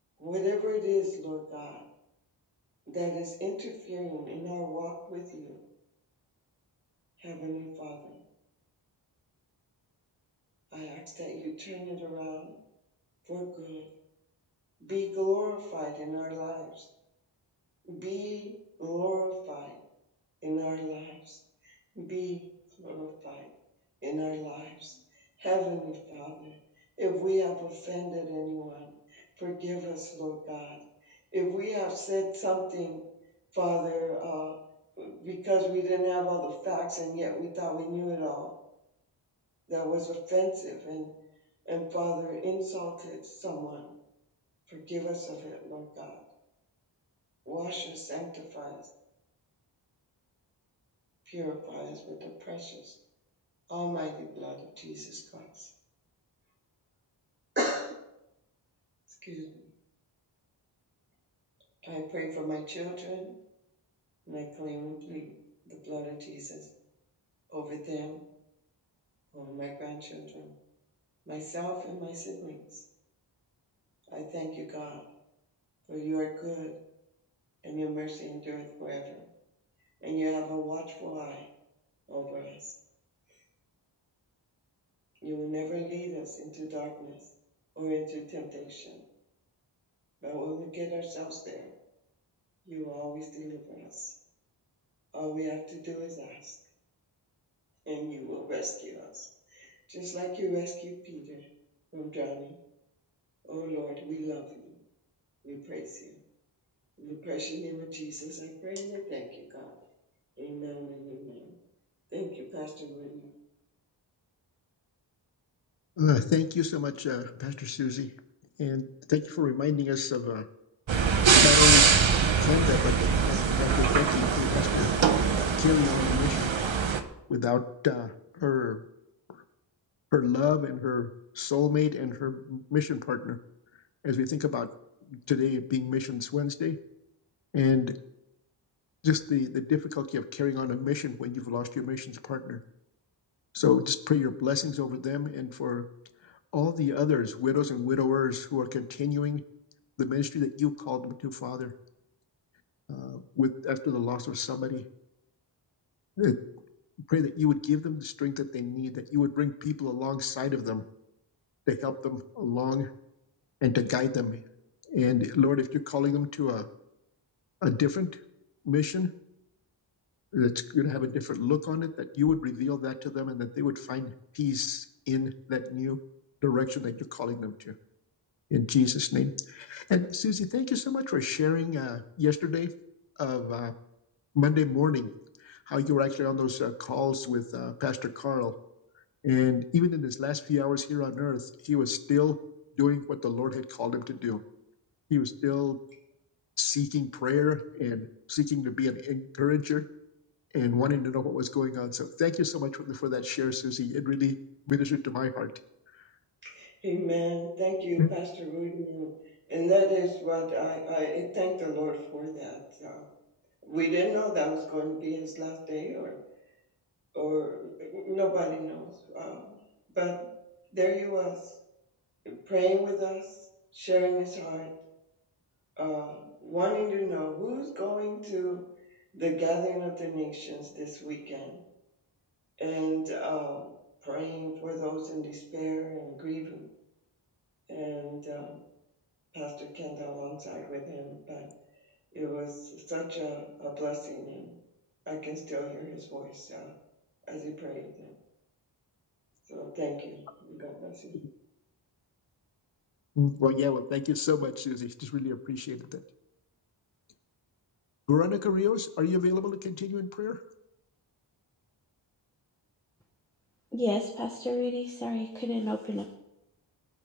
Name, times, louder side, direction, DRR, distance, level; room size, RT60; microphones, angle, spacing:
voice 1, 0.2-1.8 2.9-5.6 7.2-8.2 10.7-12.5 13.3-13.9 14.8-16.8 17.9-18.5 18.8-19.8 20.4-21.4 21.6-22.5 22.8-23.5 24.0-25.0 25.4-26.5 27.0-30.8 31.1-33.0 33.5-34.5 35.0-38.5 39.7-41.1 41.7-43.9 44.7-46.2 47.5-48.8 51.3-52.9 53.7-55.7 57.6-57.9 59.2-59.5 61.8-63.3 64.3-65.3 65.7-66.7 67.5-68.2 69.3-70.5 71.3-72.8 74.1-75.0 75.9-76.7 77.6-79.3 80.0-81.5 82.1-82.7 85.2-87.2 87.8-89.0 90.2-91.7 92.7-94.1 95.1-96.5 97.9-101.5 101.9-102.6 103.5-104.7 105.4-106.2 107.0-109.7 110.4-111.5 112.1-113.3 206.4-209.1 209.5-213.0 213.7-216.1 217.1-219.6 219.9-220.1 220.7-221.5 222.2-223.3 223.7-224.7 225.8-228.6 229.1-231.6 232.6-233.7 234.0-236.7 237.7-238.6 239.3-241.5 242.1-244.6 245.1-246.7 247.3-248.1 249.5-251.2, equal, 25° right, -3 dB, 5.4 m, -34 dB
voice 2, 116.0-118.1 118.6-120.5 121.4-121.9 122.4-123.0 123.3-124.9 125.4-126.5 127.3-128.8 130.1-131.1 131.3-133.4 134.0-134.7 135.1-136.8 137.5-138.0 139.0-142.6 143.5-145.9 146.2-149.4 150.0-151.7 152.9-154.8 156.2-156.4 157.1-160.8 161.7-162.9 163.6-164.4 164.9-166.7 167.6-168.1 168.6-169.1 170.3-176.0 176.4-177.7 178.5-182.7 183.2-183.7 184.3-185.1 185.4-188.5 189.2-192.4 192.8-194.4 195.1-195.8 196.6-199.8 200.5-204.4 204.7-205.5 208.0-208.1 253.2-256.0 258.1-260.4, left 7 dB, 75° left, 12 dB, 0.8 m, -28 dB
sound 1, 120.9-127.0, right 6 dB, 80° right, 1.1 m, -23 dB
voice 3, 263.7-266.2, left 1 dB, 5° left, 1 dB, 1.3 m, -31 dB
21.5 x 8.4 x 3.7 m, 0.87 s
wide cardioid pair, 110°, 45 cm